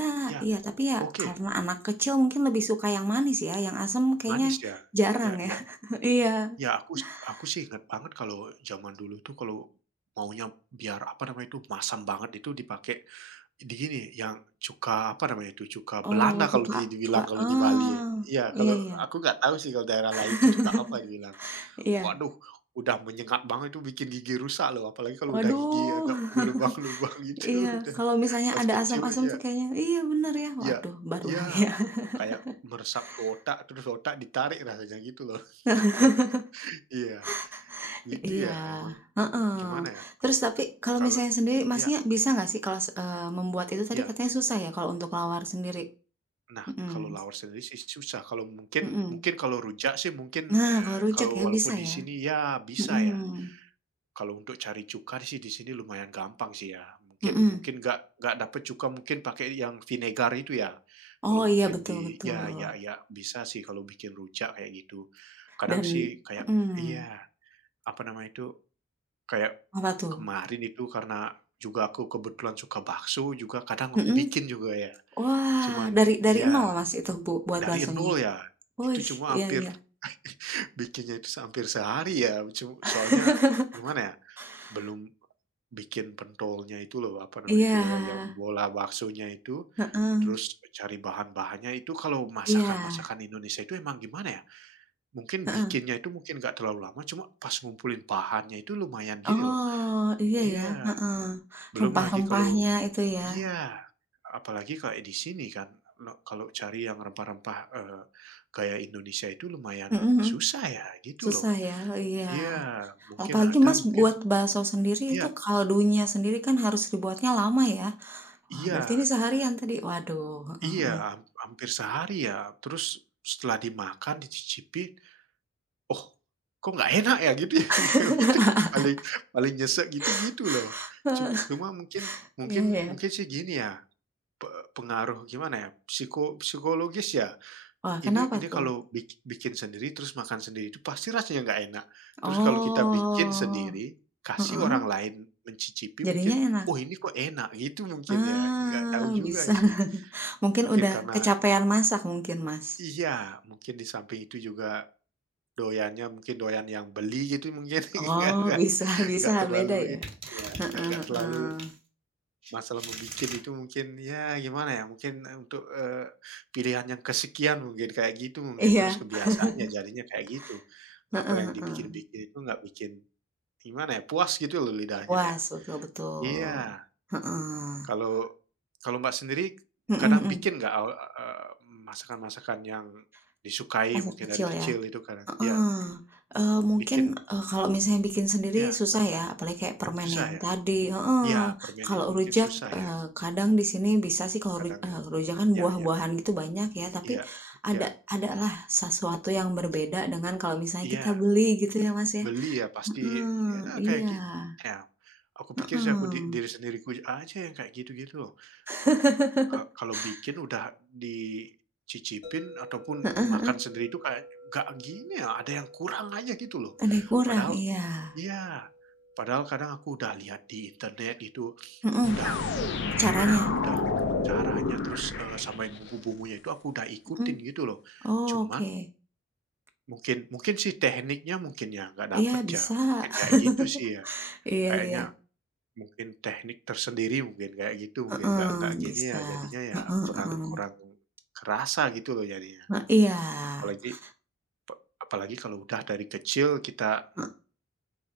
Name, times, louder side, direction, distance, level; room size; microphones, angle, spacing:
voice 1, 0.0-4.6 4.9-6.6 7.0-7.4 16.0-16.8 17.1-18.2 18.5-19.0 20.1-21.0 21.4-22.1 25.3-26.5 26.9-27.0 27.4-32.2 33.0-33.2 35.7-36.4 37.2-45.9 46.7-47.2 48.8-49.2 50.5-52.1 52.8-53.5 57.2-57.6 61.2-62.7 65.7-66.0 66.5-67.1 69.7-70.3 74.0-74.3 75.2-78.1 78.8-79.7 82.8-83.7 84.4-84.8 87.5-88.3 89.8-90.3 92.5-93.0 95.5-95.7 99.2-103.5 109.9-110.4 111.2-112.6 113.2-121.0 127.7-128.9 130.0-131.5 132.0-132.9 137.8-138.7 142.2-143.7 144.4-144.8 146.0-146.7 148.1-152.8 158.0-160.0 160.3-161.7 168.6-169.7 170.4-170.6 171.1-172.0 175.1-176.6 177.1-177.9 179.9-180.4 183.9-184.7 185.4-186.0 186.3-191.5 191.8-202.6 203.0-204.6 205.6-206.4 208.7-209.6 209.9-210.2 213.0-213.6 216.8-218.2 221.8-222.2 223.0-223.5 227.2-227.4 228.0-228.9 232.1-233.7 234.0-235.1 238.1-240.6 242.7-243.7 247.2-247.3, right 1 dB, 10° right, 0.4 m, -27 dB
voice 2, 1.0-1.3 4.3-4.8 5.2-5.6 6.6-9.7 10.2-10.5 10.8-20.4 20.7-27.9 28.3-29.4 30.6-30.9 31.2-31.6 32.2-35.8 36.6-37.7 38.1-39.0 39.6-40.0 41.0-41.2 41.7-41.9 43.9-44.1 46.5-53.6 54.2-57.0 57.2-66.4 66.7-67.3 68.0-68.5 69.3-69.5 70.2-71.3 71.6-75.0 75.6-76.0 76.3-76.7 77.6-78.5 79.1-79.7 80.0-83.4 83.7-84.4 84.7-85.1 85.7-89.6 90.2-94.8 95.1-99.9 100.4-101.0 101.7-102.6 103.2-103.9 104.2-109.9 110.2-111.5 111.7-111.9 112.3-113.7 115.1-115.3 118.5-119.0 120.6-125.2 125.9-126.1 126.6-128.1 128.5-132.1 132.4-133.8 134.4-137.7 138.0-143.9 144.2-146.3 146.7-149.7 150.8-151.3 152.8-154.9 155.6-160.0 160.3-161.5 162.5-171.0 171.3-173.0 173.6-175.3 176.2-176.8 177.8-178.3 178.8-179.5 180.0-183.0 183.4-185.6 186.8-187.1 188.6-188.8 190.0-190.5 191.2-192.9 194.6-195.0 195.5-195.9 197.0-197.3 197.7-197.9 200.8-201.2 202.2-204.2 204.6-208.9 209.5-211.5 211.9-214.2 214.5-217.6 218.2-218.7 219.2-221.8 222.2-222.4 223.2-223.8 224.2-228.1 228.4-228.7 229.9-232.2 232.5-232.7 233.2-234.0 234.7-235.1 235.8-240.9 241.4-242.7 243.6-244.0 244.7-244.8 245.1-247.3, right 7 dB, 80° right, 0.4 m, -33 dB
sound 1, 160.0-161.8 162.4-163.4, right 4 dB, 30° right, 0.9 m, -39 dB
sound 2, 212.2-222.3, right 1 dB, 80° left, 1.5 m, -49 dB
aika-avaruussiirto-time-space-transfer, 222.0-226.0, left 4 dB, 60° left, 0.5 m, -29 dB
4.9 x 3.2 x 2.5 m
head